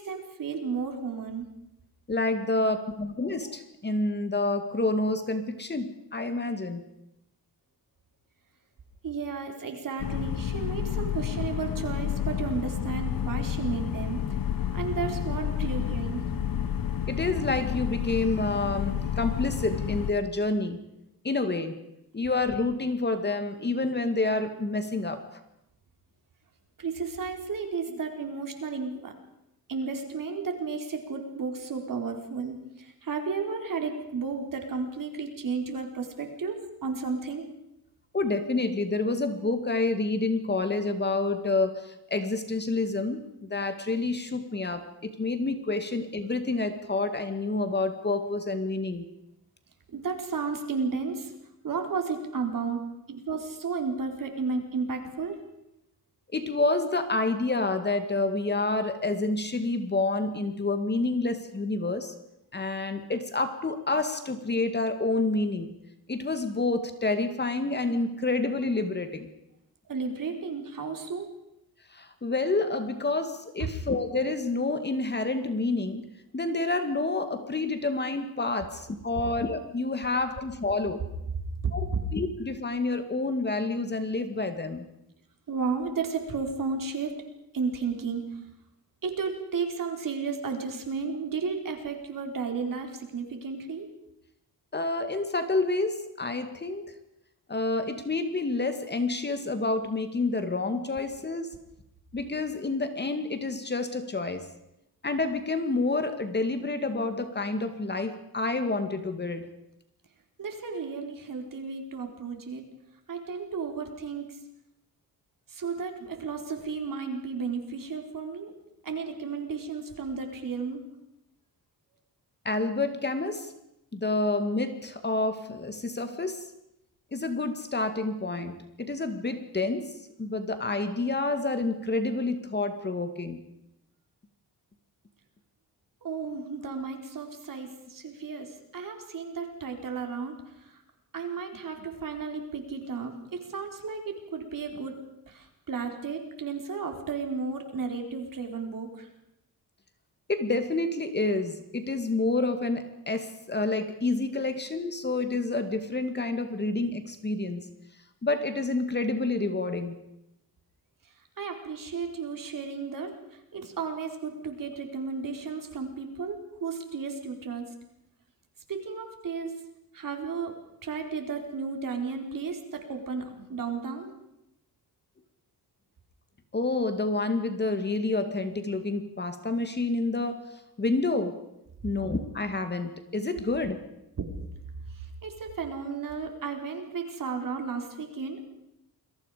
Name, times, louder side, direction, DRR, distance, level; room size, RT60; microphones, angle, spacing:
voice 1, 0.0-1.5 9.0-14.2 14.7-16.3 26.8-29.1 29.7-37.5 49.9-51.3 51.6-55.4 69.9-71.3 81.6-81.7 85.5-87.1 87.5-88.4 89.0-93.9 110.4-112.7 113.1-114.3 115.5-118.5 118.8-120.8 136.0-140.4 140.6-140.8 141.1-144.9 145.3-149.1 161.4-163.1 163.5-167.7 168.7-169.5 169.9-170.5 170.8-174.1 184.9-188.4, right 5 dB, 55° right, 4 dB, 4.4 m, -33 dB
voice 2, 2.1-6.8 17.1-20.8 21.2-21.8 22.1-25.4 38.1-49.1 56.3-62.1 62.5-65.7 66.1-69.3 71.9-81.0 81.7-84.9 94.7-96.9 97.5-101.5 102.1-104.5 105.0-109.5 122.4-123.5 123.9-126.5 127.1-133.4 150.3-157.7 158.2-160.0 176.5-180.5 180.8-181.4 181.8-183.9, left 3 dB, 25° left, 9 dB, 2.0 m, -28 dB
sound 1, 10.0-20.1, left 9 dB, 60° left, 1.4 m, -30 dB
28.5 x 22.5 x 5.1 m, 0.83 s
wide cardioid pair, 135°, 38 cm